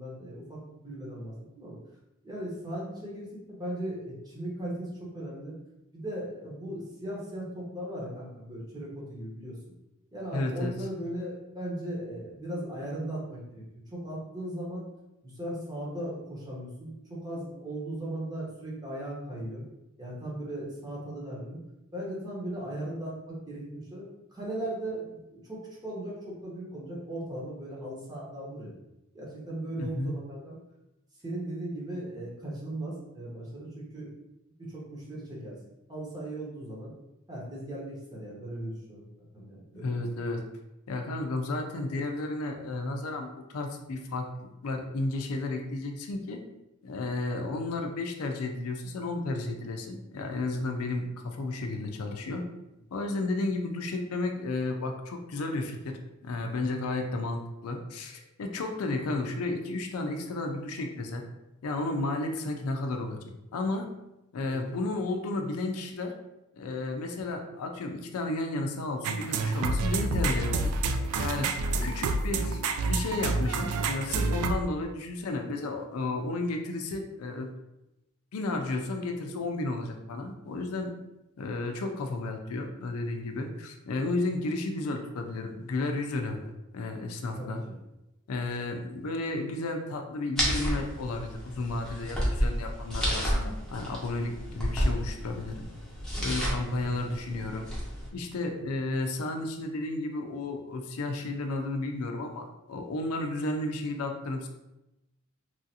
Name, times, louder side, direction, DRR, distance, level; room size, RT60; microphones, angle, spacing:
voice 1, 0.0-1.8 2.2-5.5 5.9-9.6 10.1-13.6 13.9-14.8 15.2-19.6 20.0-21.6 21.9-28.7 29.1-30.6 31.2-34.1 34.6-35.6 35.9-36.9 37.3-39.1 39.3-40.0 64.4-64.6 71.8-71.9 87.4-87.7 94.3-94.6 96.8-97.1, right 1 dB, 20° right, -6 dB, 0.9 m, -38 dB
voice 2, 10.3-10.7 29.8-30.1 39.8-40.4 40.9-46.4 46.8-52.4 52.9-61.2 61.6-63.9 64.3-66.1 66.5-70.8 71.2-71.5 71.8-77.5 78.3-80.9 81.4-87.6 88.3-95.6 96.2-97.7 98.1-104.5, left 2 dB, 80° left, 4 dB, 0.4 m, -33 dB
sound 1, 69.0-74.6, right 3 dB, 85° right, 0.3 m, -28 dB
sound 2, 90.4-98.1, equal, 5° left, 0.7 m, -31 dB
3.0 x 2.5 x 2.7 m, 0.92 s
head